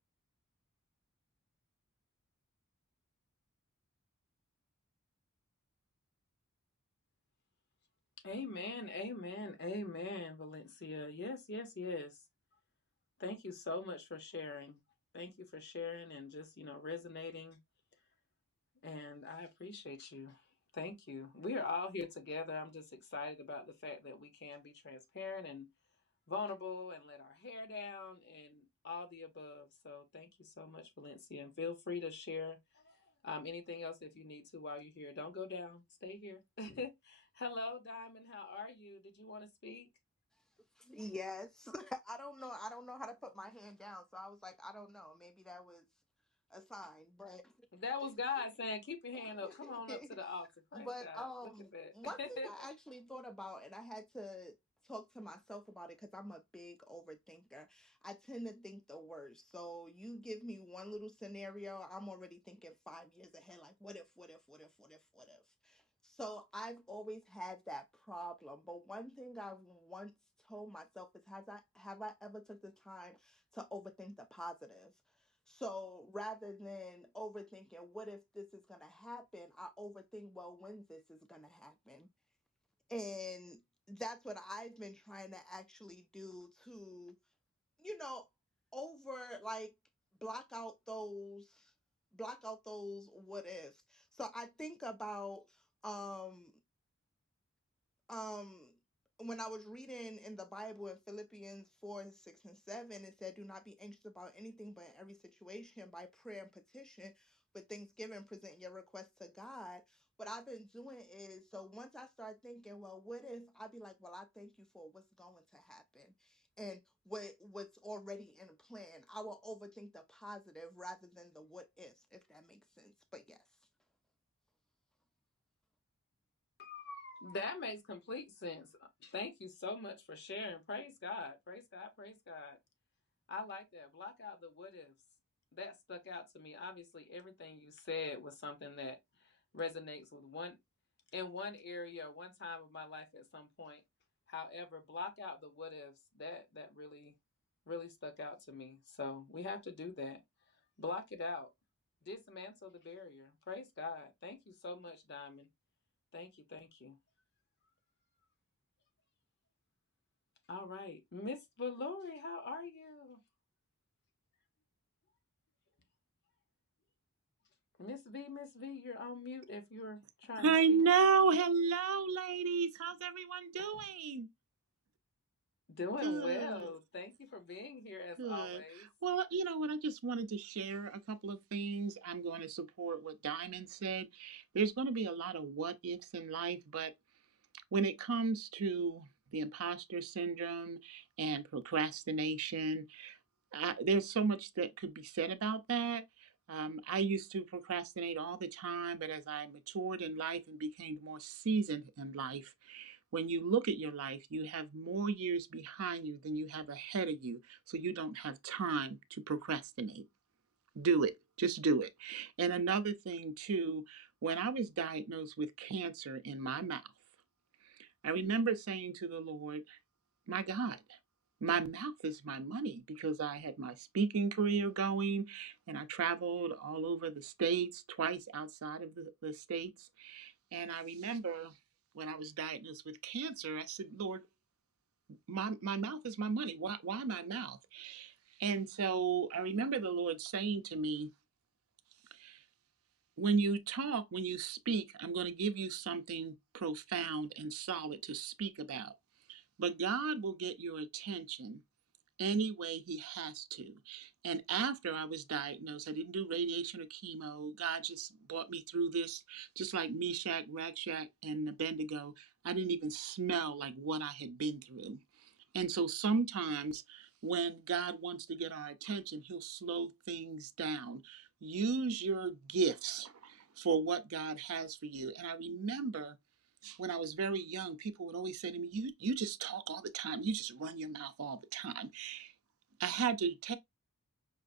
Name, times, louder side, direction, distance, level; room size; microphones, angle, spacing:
voice 1, 8.2-12.2 13.2-14.8 15.1-17.6 18.8-20.4 20.7-25.7 26.3-32.6 32.8-32.9 33.2-39.9 47.7-50.5 50.7-51.3 51.7-51.9 52.2-52.7 126.6-128.7 129.0-132.6 133.3-134.9 135.5-139.0 139.5-140.6 141.1-143.8 144.3-147.1 147.7-150.2 150.8-151.5 152.1-155.5 156.1-157.0 160.5-163.2 167.8-170.8 173.7-173.8 175.7-178.9, left 3 dB, 50° left, 0.8 m, -43 dB
voice 2, 40.8-45.9 46.5-47.5 48.0-48.1 48.4-48.5 49.1-50.2 50.7-54.6 54.8-70.1 70.4-74.9 75.5-82.1 82.9-83.6 83.9-87.2 87.8-88.3 88.7-89.8 90.2-91.7 92.1-96.5 98.1-98.8 99.2-123.4, equal, 5° left, 0.3 m, -48 dB
voice 3, 170.4-174.3 176.0-176.7 178.2-178.6 179.0-186.9 187.7-193.2 193.5-210.0 210.8-216.8 217.8-219.8 220.3-221.0 221.4-231.5 231.9-234.2 235.3-238.1 238.4-241.1 242.2-242.4 243.2-248.9 249.3-251.6 252.2-265.0 265.5-276.2 276.6-282.3 282.8-283.6, right 5 dB, 80° right, 0.5 m, -35 dB
5.5 x 2.5 x 2.5 m
head